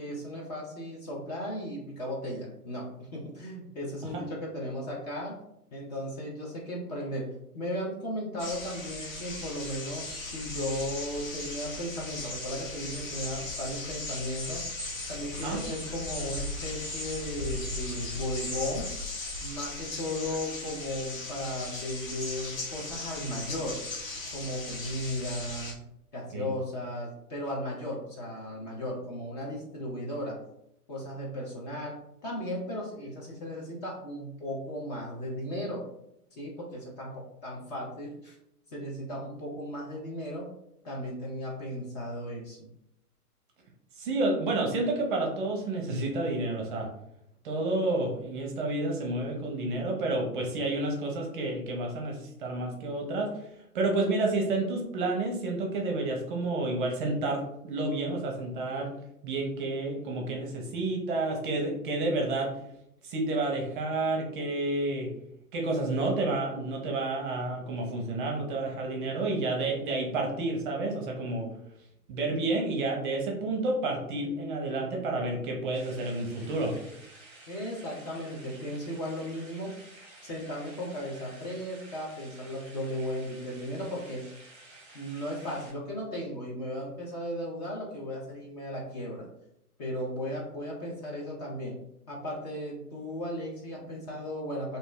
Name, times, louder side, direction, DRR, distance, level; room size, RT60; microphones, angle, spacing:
voice 1, 0.0-5.4 5.7-7.3 7.5-14.7 15.1-18.9 19.4-23.8 24.3-25.8 26.1-30.4 30.9-35.8 36.3-38.4 38.7-40.5 40.8-42.7 77.5-79.8 80.2-84.4 84.9-89.3 89.8-91.8 92.1-94.8, equal, 25° left, -3 dB, 0.5 m, -36 dB
sound 1, 8.4-25.7, left 2 dB, 55° left, 1.1 m, -37 dB
voice 2, 44.0-46.9 47.4-53.3 53.7-58.9 59.2-62.5 63.0-65.1 65.5-71.5 72.1-76.7, right 2 dB, 35° right, 0 dB, 0.7 m, -30 dB
sound 2, 75.7-85.7, right 2 dB, 15° right, 1.0 m, -52 dB
2.5 x 2.0 x 3.7 m, 0.78 s
figure-of-eight pair, 120°, 46 cm